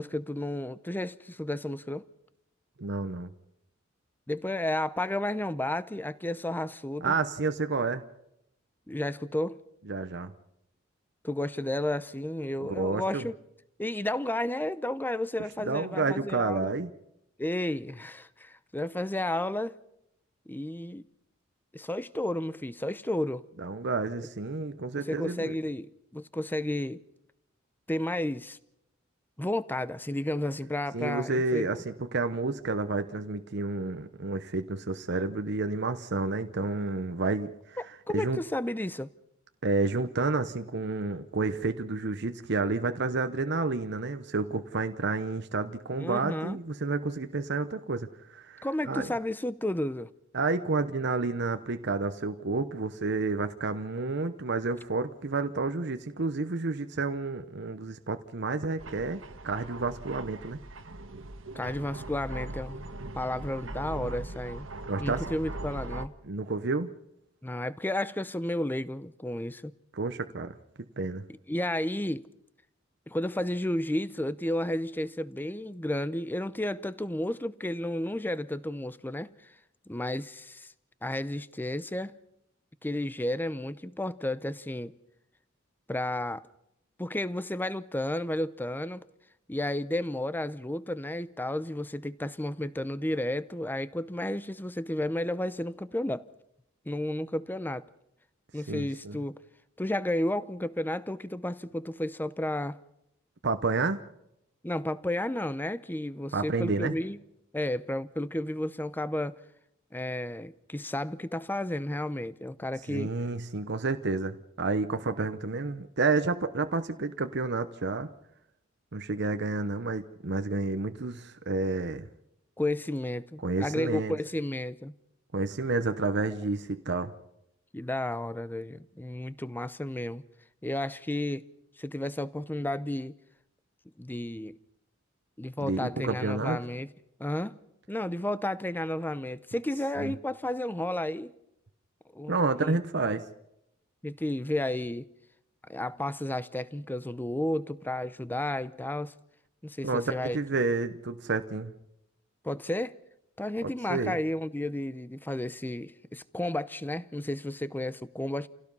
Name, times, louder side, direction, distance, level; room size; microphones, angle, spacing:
voice 1, 0.0-2.0 4.3-7.1 8.9-9.6 11.2-13.3 13.8-16.8 17.4-19.7 20.5-21.0 21.7-23.5 25.1-27.0 27.9-28.6 29.4-31.7 38.1-39.1 46.0-46.6 48.6-50.1 61.5-64.7 65.0-66.1 67.4-69.7 71.5-72.2 73.1-79.3 79.9-80.7 81.0-82.1 82.8-84.9 85.9-86.4 87.0-89.0 89.5-96.3 96.9-97.9 98.5-99.4 99.8-102.8 104.6-107.2 107.5-109.4 109.9-113.1 122.6-124.9 127.7-130.2 130.6-131.4 131.8-133.2 134.0-134.6 135.4-136.9 137.2-137.5 137.9-141.3 142.1-142.8 144.0-145.1 145.7-149.1 149.6-150.4 152.4-153.0 153.4-158.5, left 1 dB, 10° left, 0.7 m, -32 dB
voice 2, 2.8-3.3 7.0-8.0 9.9-10.3 12.6-13.3 15.6-16.9 23.6-25.5 30.9-37.8 38.1-38.4 39.6-49.1 50.3-60.6 64.9-65.3 66.2-66.9 69.9-70.5 71.0-71.2 98.7-99.2 103.4-104.0 106.3-106.9 112.9-118.1 118.9-122.1 123.4-124.1 125.3-127.1 135.6-136.6 140.0-140.1 142.3-143.2 149.8-151.7 153.6-154.2, right 3 dB, 60° right, 0.9 m, -30 dB
sound 1, 58.8-66.1, right 2 dB, 75° right, 1.4 m, -40 dB
28.5 x 17.0 x 5.5 m
head